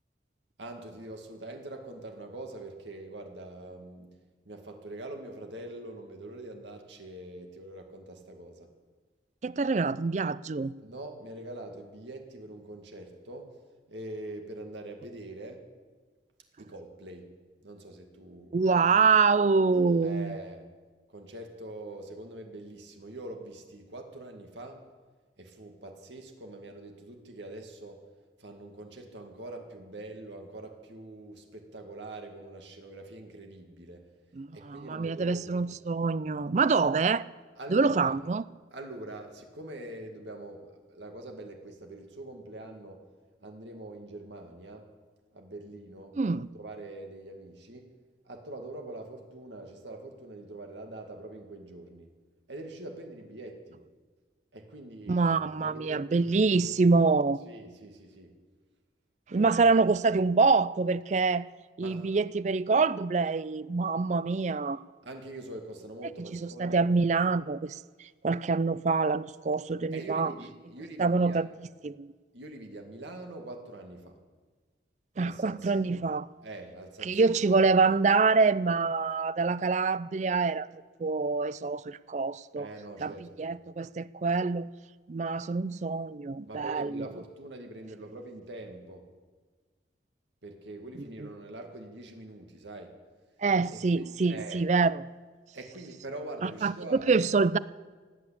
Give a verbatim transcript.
Anto, ti devo assolutamente raccontare una cosa perché, guarda, mm, mi ha fatto un regalo mio fratello, non vedo l'ora di andarci e ti voglio raccontare sta cosa. Che ti ha regalato un viaggio? No, mi ha regalato i biglietti per un concerto e per andare a vedere i Coldplay. Non so se tu... Wow! Eh, concerto secondo me bellissimo. Io l'ho visti quattro anni fa e fu pazzesco, ma mi hanno detto tutti che adesso fanno un concerto ancora più bello, ancora più spettacolare, con una scenografia incredibile. E quindi Mamma non mia, vedo deve essere l'ora. un sogno. Ma dove? Dove lo Allora, fanno? allora, siccome dobbiamo, la cosa bella è questa, per il suo compleanno andremo in Germania, a Berlino, a Mm. trovare degli amici, ha trovato proprio la fortuna, c'è stata la fortuna di trovare la data proprio in quei giorni ed è riuscito a prendere i biglietti e quindi Mamma mia, praticamente... bellissimo! Sì, sì, sì, sì. Ma saranno costati un botto perché Ma i biglietti per i Coldplay, mamma mia! anche io so che costano Non è molto, che ma ci sono stati a siccome... Milano quest- qualche anno fa, l'anno scorso, due E anni io li fa, e vidi, io li vidi costavano a, tantissimo. io li vidi a Milano quattro anni fa, al Ah, San quattro anni Siro, fa, eh, al che San io ci Siro. volevo andare, ma dalla Calabria era troppo esoso il costo, Eh no, tra certo. biglietto, questo e quello, ma sono un sogno, Ma poi ebbi la bello. fortuna di prenderlo proprio in tempo, perché quelli Mm, mm. finirono nell'arco di dieci minuti, sai? Eh E sì, quindi, sì, sì, eh, vero. e quindi però guarda, è Ha fatto riuscito proprio il a... soldato.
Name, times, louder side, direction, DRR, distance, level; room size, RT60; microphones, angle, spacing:
voice 1, 0.6-8.7 10.8-13.5 13.9-15.6 16.6-18.7 20.0-20.6 21.1-24.8 25.4-28.1 28.4-34.1 34.5-35.6 37.6-38.1 38.7-43.0 43.4-44.9 45.3-46.2 46.5-47.9 48.2-52.1 52.5-53.8 54.5-56.9 57.5-58.3 59.3-59.7 61.8-62.1 65.0-67.0 69.9-71.4 72.3-74.2 75.2-76.0 76.4-77.2 82.5-83.5 86.5-89.1 90.4-93.0 93.7-94.7 95.5-97.1, right 2 dB, 80° right, 3 dB, 2.2 m, -44 dB
voice 2, 9.4-10.7 18.5-20.4 34.4-37.3 37.7-38.4 46.2-46.5 55.1-57.4 59.3-61.5 61.8-64.8 66.3-70.3 71.0-71.5 71.8-72.1 75.2-76.3 77.0-80.7 81.0-82.7 83.0-84.7 85.1-87.1 91.2-91.3 93.4-95.0 96.4-97.6, right 4 dB, 40° right, 18 dB, 0.4 m, -26 dB
18.0 x 8.9 x 8.5 m, 1.4 s
head